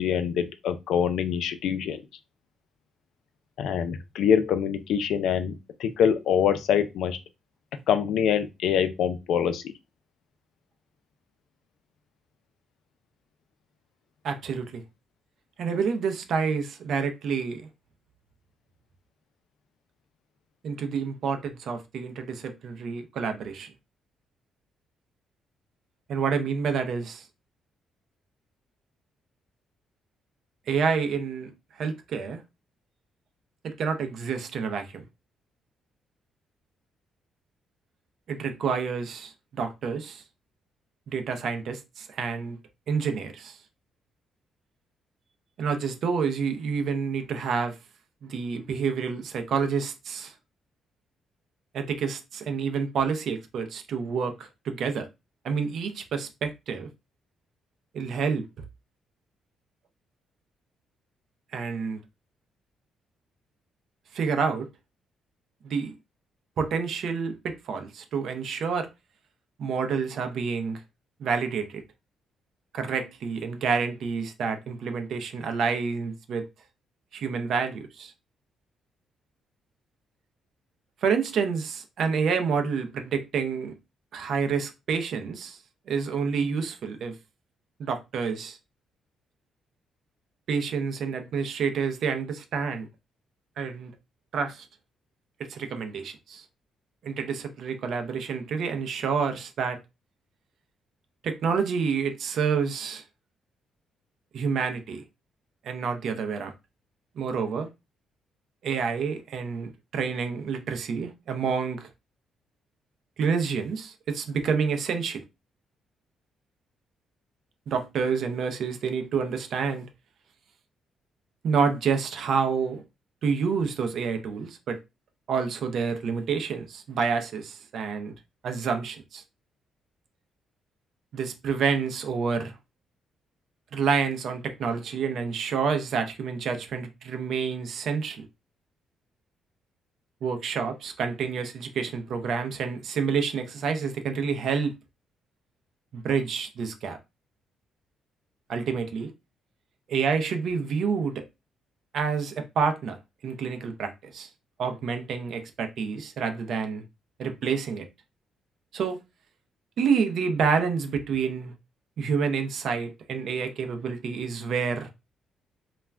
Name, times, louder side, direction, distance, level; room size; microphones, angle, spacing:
voice 1, 0.0-2.0 3.6-7.2 7.9-9.7, left 8 dB, 80° left, 0.4 m, -25 dB
voice 2, 14.2-14.8 15.6-17.7 20.6-23.7 26.1-27.2 30.7-32.4 33.6-35.0 38.3-40.2 41.1-42.6 42.9-43.6 45.6-47.8 48.2-50.3 51.7-55.1 55.4-56.9 57.9-58.5 61.5-62.0 64.1-64.7 65.6-65.9 66.6-68.9 69.6-70.8 71.2-71.8 72.7-76.5 77.1-78.1 81.0-83.7 84.1-85.6 85.9-87.2 87.8-88.6 90.5-92.9 93.6-93.9 94.3-94.7 95.4-96.4 97.0-99.8 101.2-103.0 104.3-105.0 105.6-106.5 107.2-107.7 108.6-111.9 113.2-115.2 117.7-119.9 121.4-122.8 123.2-124.8 125.3-128.1 128.4-129.2 131.1-132.5 133.7-138.3 140.2-144.7 145.9-147.0 148.5-149.1 149.9-151.2 151.9-153.0 153.2-154.3 154.6-156.8 157.2-157.8 158.7-159.0 159.8-161.5 162.0-164.9, right 5 dB, 65° right, 0.5 m, -28 dB
2.3 x 2.2 x 3.2 m
cardioid pair, 90°, 0 cm